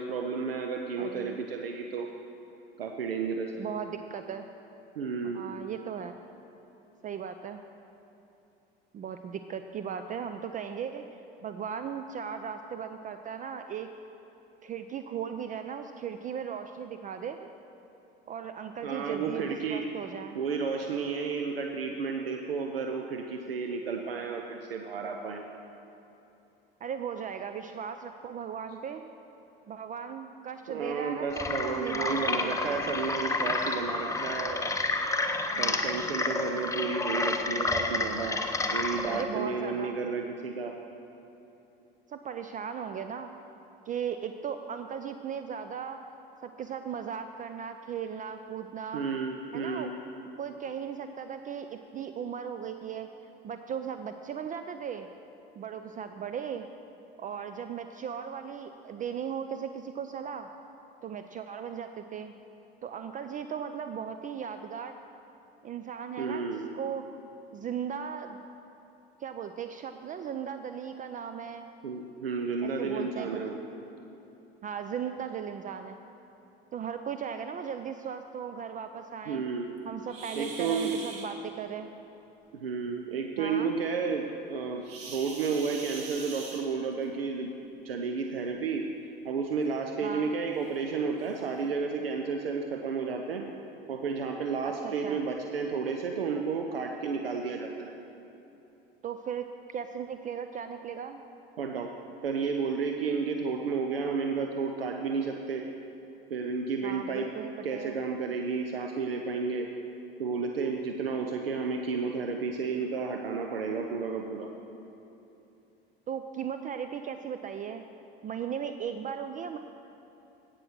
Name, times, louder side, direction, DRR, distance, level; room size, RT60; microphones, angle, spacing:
voice 1, 0.0-2.1 2.8-3.6 5.0-5.4 18.8-19.8 20.3-25.4 30.7-34.6 35.6-38.4 38.7-40.7 48.9-49.9 66.2-66.7 71.8-73.6 79.3-79.8 80.3-80.9 82.5-87.5 87.8-88.8 89.2-93.4 93.9-97.9 101.6-101.9 102.2-105.7 106.3-107.3 107.6-109.7 110.2-114.5, right 5 dB, 80° right, 3 dB, 0.7 m, -32 dB
voice 2, 1.0-1.4 3.6-4.5 5.2-6.2 7.0-7.6 8.9-11.1 11.4-13.9 14.6-17.5 18.3-20.4 26.8-29.0 29.7-32.8 35.5-35.9 39.1-40.0 42.1-43.3 43.9-46.0 46.4-49.1 49.5-49.9 50.4-53.1 53.4-55.1 55.6-56.7 57.2-60.5 61.0-62.3 62.8-65.0 65.6-66.5 66.7-67.0 67.5-68.4 69.2-71.7 72.6-73.4 74.6-76.0 76.7-79.4 79.8-81.9 83.4-83.7 90.0-90.3 94.8-95.2 99.0-101.2 106.8-108.0 116.1-117.8 118.2-119.6, right 7 dB, 25° right, 8 dB, 0.5 m, -37 dB
sound 1, 31.3-39.2, left 3 dB, 10° left, 0.9 m, -30 dB
sound 2, 80.1-81.3 84.8-87.1 88.3-88.5 89.1-89.2 89.7-89.8 90.6-90.7 91.2-91.4, right 4 dB, 50° right, 1.6 m, -42 dB
17.0 x 6.1 x 6.4 m, 3.0 s
figure-of-eight pair, 65°, 29 cm